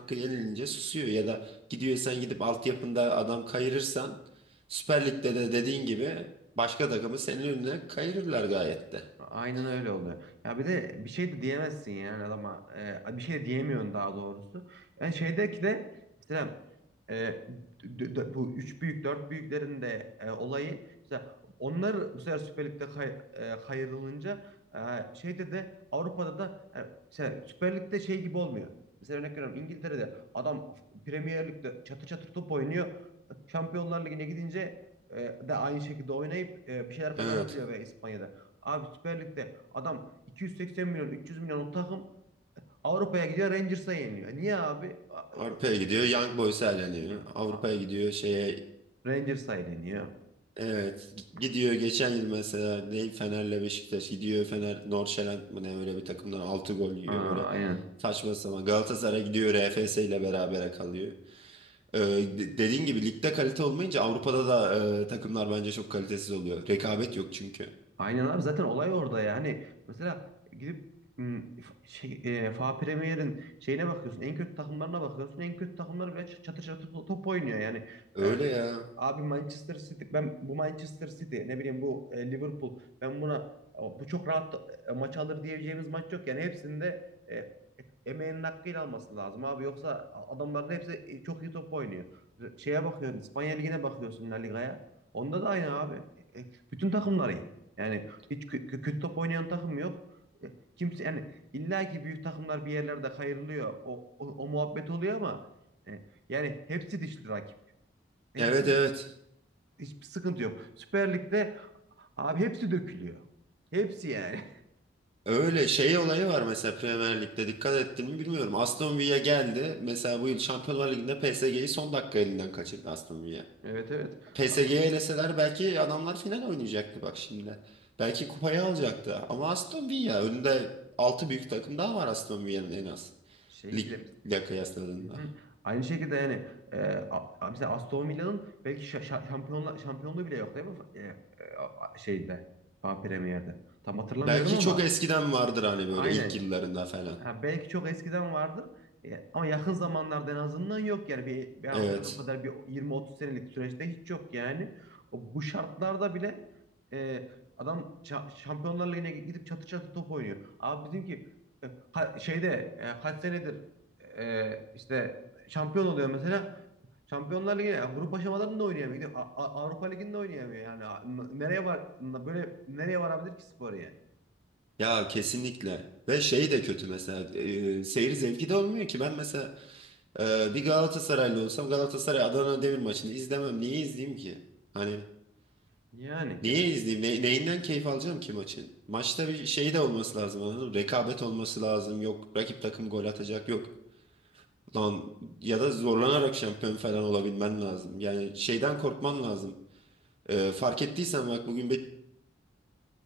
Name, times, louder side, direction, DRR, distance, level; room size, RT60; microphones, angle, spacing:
voice 1, 0.0-4.2 4.7-6.3 6.6-9.1 37.2-37.4 45.3-48.6 50.6-57.4 58.0-67.5 78.1-78.9 108.4-109.1 115.3-123.4 124.3-127.6 128.0-130.7 131.0-133.1 133.7-133.8 134.2-135.2 144.2-147.2 151.7-152.2 174.8-175.8 176.1-184.4 184.7-185.0 186.4-193.6 194.3-194.4 194.7-195.1 195.4-199.5 200.3-201.8, right 2 dB, 30° right, 4 dB, 0.9 m, -30 dB
voice 2, 9.2-15.8 16.3-16.6 17.1-20.8 21.1-21.3 21.6-24.4 24.7-28.7 29.0-32.9 33.5-34.7 35.1-38.3 38.6-40.0 40.4-42.1 42.8-45.7 47.1-47.2 47.5-47.6 49.0-50.1 57.1-57.8 68.0-70.2 70.5-70.8 71.2-78.4 79.0-82.7 83.0-83.4 83.7-87.0 87.3-87.5 88.1-92.0 92.4-94.8 95.1-96.0 96.3-96.4 96.8-97.5 97.8-100.0 100.4-100.5 100.8-101.3 101.5-105.4 105.9-106.0 106.3-107.5 108.3-108.7 109.8-111.7 112.0-113.2 113.7-114.5 123.6-124.6 133.5-134.0 135.0-142.4 142.8-143.5 143.8-144.8 145.9-146.4 147.2-148.7 149.0-156.4 156.9-157.3 157.6-161.2 161.6-163.6 164.0-166.6 167.1-173.9 185.9-186.6, right 2 dB, 65° right, 8 dB, 1.2 m, -34 dB
13.5 x 8.5 x 8.3 m, 0.78 s
head